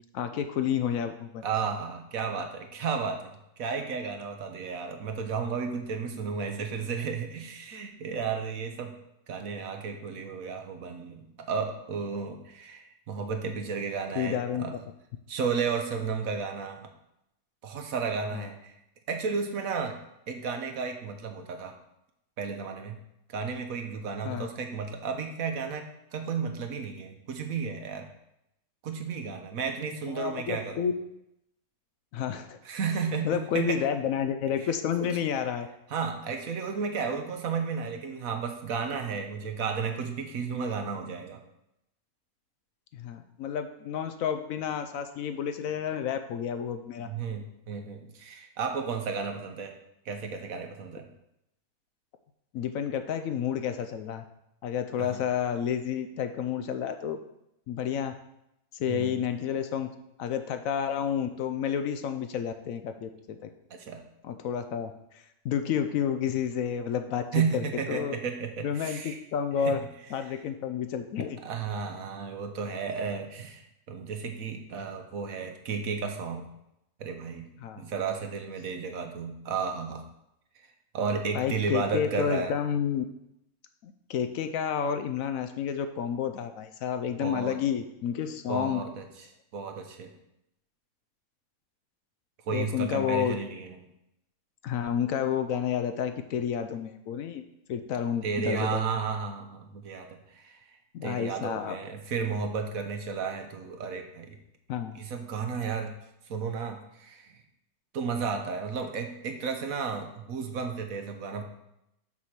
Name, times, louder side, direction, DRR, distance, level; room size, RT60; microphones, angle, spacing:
voice 1, 0.1-1.5 14.2-14.8 18.3-18.5 24.2-24.5 30.1-30.9 32.1-32.6 33.2-35.7 42.9-47.1 52.5-54.2 54.6-57.2 57.7-58.1 58.7-59.9 60.2-63.5 64.2-67.6 67.9-68.1 68.6-69.8 70.1-71.4 77.6-77.8 81.3-83.0 83.8-88.8 92.5-93.4 94.6-97.4 97.7-98.8 100.9-101.8 104.7-105.0, left 8 dB, 70° left, 8 dB, 0.9 m, -30 dB
voice 2, 1.4-8.9 9.3-14.7 15.3-16.9 17.6-18.7 19.1-20.0 20.3-21.7 22.4-23.0 23.3-28.1 28.8-30.8 32.6-33.8 34.6-34.7 35.0-35.1 35.9-41.4 47.0-49.7 50.0-51.1 55.0-55.2 58.9-59.2 63.7-64.0 67.3-69.2 69.6-69.7 70.3-70.4 71.4-76.5 77.0-77.5 77.8-80.0 80.9-82.5 87.2-87.6 88.5-89.2 89.5-90.1 92.5-93.8 98.2-100.7 101.0-104.4 104.9-105.9 106.3-107.4 107.9-111.4, right 5 dB, 65° right, 5 dB, 1.2 m, -33 dB
6.1 x 4.7 x 5.8 m, 0.82 s
omnidirectional pair, 1.6 m